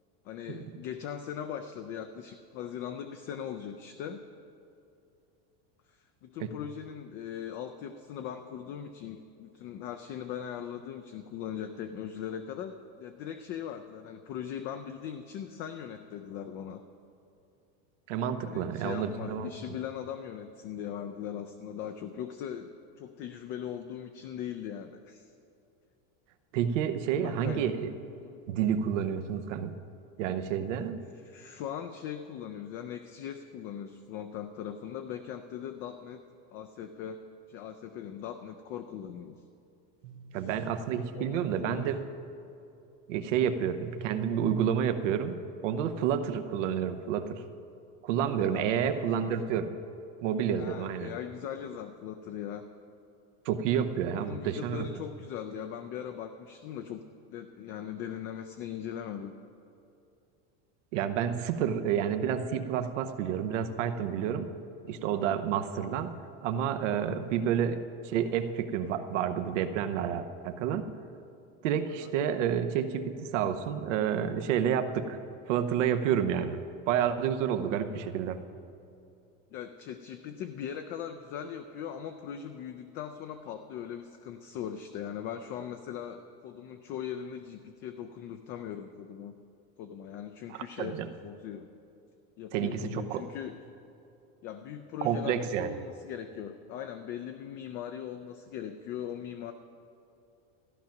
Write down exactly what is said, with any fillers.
Hani geçen sene başladı, yaklaşık Haziran'da bir sene olacak işte. Bütün Peki, projenin e, altyapısını ben kurduğum için, bütün her şeyini ben ayarladığım için kullanacak teknolojilere kadar ya direkt şey verdiler. Hani projeyi ben bildiğim için sen yönet dediler bana. e, Hani mantıklı. şey Ya onlar için yapma, de işi mantıklı. bilen adam yönetsin diye verdiler aslında daha çok. Yoksa çok tecrübeli olduğum için değildi yani. Peki şey Ben hangi de dili kullanıyorsunuz kanka? Yani şeyde. şu an şey kullanıyoruz. Yani Next.js kullanıyoruz frontend tarafında. Backend'de de .nokta .NET, A S P, şey A S P diyorum, .nokta .NET Core kullanıyoruz. Ya ben aslında hiç bilmiyorum da ben de e, şey yapıyorum. Kendim bir uygulama yapıyorum. Onda da Flutter kullanıyorum. Flutter. Kullanmıyorum. A I'ye kullandırtıyorum. Mobil yazıyorum Ha, aynen. A I güzel yazar Flutter ya. Çok iyi yapıyor ya. Onun Muhteşem build'leri yapıyor. çok güzeldi ya. Ben bir ara bakmıştım da çok de- yani derinlemesine incelemedim. Ya ben sıfır e, yani biraz C++ biliyorum. Biraz Python biliyorum. İşte o da master'dan. Ama e, bir böyle şey app fikrim va- vardı bu depremle alakalı. Direkt işte e, ChatGPT sağ olsun e, şeyle yaptık. Flutter'la yapıyorum yani. Bayağı da güzel oldu garip bir şekilde. Ya ChatGPT bir yere kadar güzel yapıyor ama proje büyüdükten sonra patlıyor. Öyle bir sıkıntısı var işte. Yani ben şu an mesela kodumun çoğu yerinde G P T'ye dokundurtamıyorum kodumu. Koduma yani, çünkü şey Tabii canım. bozuyor. Yapıyor, Seninkisi bozuyor. çok ko- Çünkü ya büyük projelerde kompleks şey yani. olması gerekiyor. Aynen, belli bir mimari olması gerekiyor. O mimari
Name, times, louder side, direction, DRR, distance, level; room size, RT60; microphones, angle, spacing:
voice 1, 0.2-4.2 5.9-16.8 18.4-22.7 23.0-25.3 27.1-27.7 28.2-28.4 31.2-36.2 36.5-37.2 37.5-39.4 40.3-40.6 41.1-41.9 48.5-49.3 50.6-52.6 54.1-57.0 57.3-59.3 67.4-67.5 72.0-72.1 79.5-89.4 89.8-91.7 92.4-93.6 94.4-99.5, left 9 dB, 30° left, 7 dB, 0.4 m, -40 dB
voice 2, 18.1-19.5 26.5-27.9 28.5-29.7 30.2-31.1 40.0-42.0 43.1-45.4 45.6-47.4 48.0-49.7 50.2-51.1 53.4-54.9 60.9-64.5 64.8-67.8 68.0-70.9 71.6-75.2 75.5-78.4 90.5-91.1 92.5-93.2 95.0-95.7, right 8 dB, 85° right, 8 dB, 0.9 m, -29 dB
14.0 x 10.5 x 5.8 m, 2.7 s
supercardioid pair, 165°, 37 cm